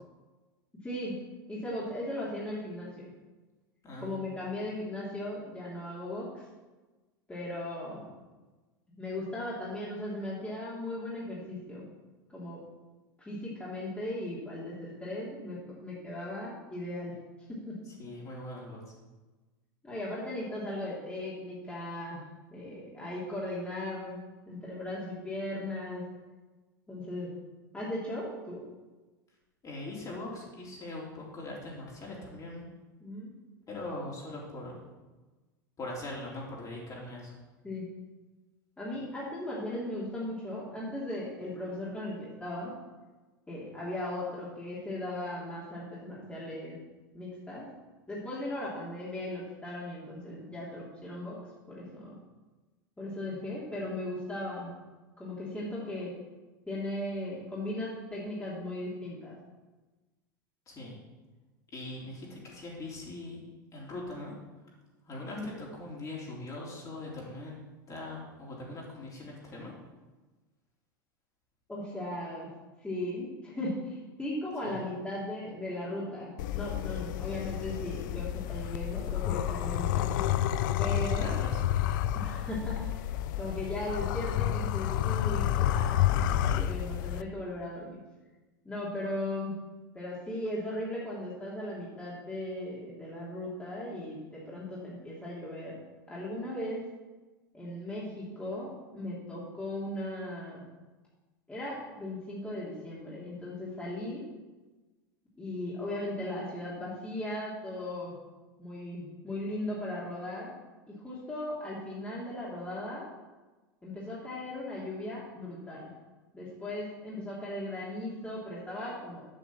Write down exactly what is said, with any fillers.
Sí, hice box, eso lo hacía en el gimnasio. Como Ah, me cambié de gimnasio, ya no hago box, pero me gustaba también, o sea, se me hacía muy buen ejercicio, como físicamente y para el desestrés me, me quedaba ideal. sí, muy bueno el box. No, y aparte necesitas algo de técnica, eh, ahí coordinar entre brazos y piernas. Entonces, ¿has hecho tú? Eh, hice box, hice un poco de artes marciales también, Mm, pero solo por, por hacerlo, no por dedicarme a eso. sí. A mí, artes marciales me gusta mucho. Antes de el profesor con el que estaba, eh, había otro que ese daba más artes marciales mixtas. Después vino la pandemia y lo quitaron y entonces ya solo pusieron box, por eso, por eso dejé, pero me gustaba. Como que siento que tiene, combina técnicas muy distintas. Sí. Y me dijiste que hacías bici en ruta, ¿no? ¿Alguna vez te Sí. tocó un día lluvioso, de tormenta o de alguna condición extrema? O sea, sí, sí como a la Sí. mitad de, de la ruta. No, no, obviamente si veo que está lloviendo, prefiero caminar, pero Claro, sí. como que ya despiertas y dices, uy, está lloviendo, tendré que volver a dormir. No, pero, pero sí, es horrible cuando estás a la mitad de, de la ruta y de pronto te empieza a llover. Alguna vez en México me tocó una, era veinticinco de diciembre y entonces salí y obviamente la ciudad vacía, todo muy, muy lindo para rodar y justo al final de la rodada empezó a caer una lluvia brutal. Después empezó a caer granizo, pero estaba como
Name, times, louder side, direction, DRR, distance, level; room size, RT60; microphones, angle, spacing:
voice 1, 0.8-1.2 1.5-3.1 4.0-6.4 7.3-8.2 9.0-11.9 12.3-12.6 13.2-17.2 17.7-17.8 19.8-22.2 22.5-26.1 26.9-27.3 27.7-28.6 33.0-33.3 37.6-37.9 38.8-42.7 43.5-46.7 47.1-47.6 48.1-51.4 51.7-52.2 53.0-54.7 55.2-56.1 56.7-59.4 65.3-65.5 71.7-72.5 72.8-80.4 80.8-81.4 82.1-83.0 83.4-88.0 88.6-89.6 89.9-95.8 96.1-96.8 97.5-100.6 101.5-104.2 105.4-108.2 108.6-110.5 111.0-113.1 113.8-115.9 116.3-119.2, left 1 dB, 10° left, -7 dB, 2.9 m, -37 dB
voice 2, 3.8-4.2 18.0-18.8 29.6-32.6 33.7-34.7 35.8-37.4 60.7-61.0 61.7-63.4 63.7-64.3 65.1-67.6 67.9-69.7 74.6-74.8 81.2-81.8, left 2 dB, 30° left, -4 dB, 3.8 m, -41 dB
sound 1, 76.4-87.2, left 11 dB, 65° left, 0.4 m, -30 dB
8.0 x 6.2 x 7.1 m, 1.2 s
hypercardioid pair, 90°, 11 cm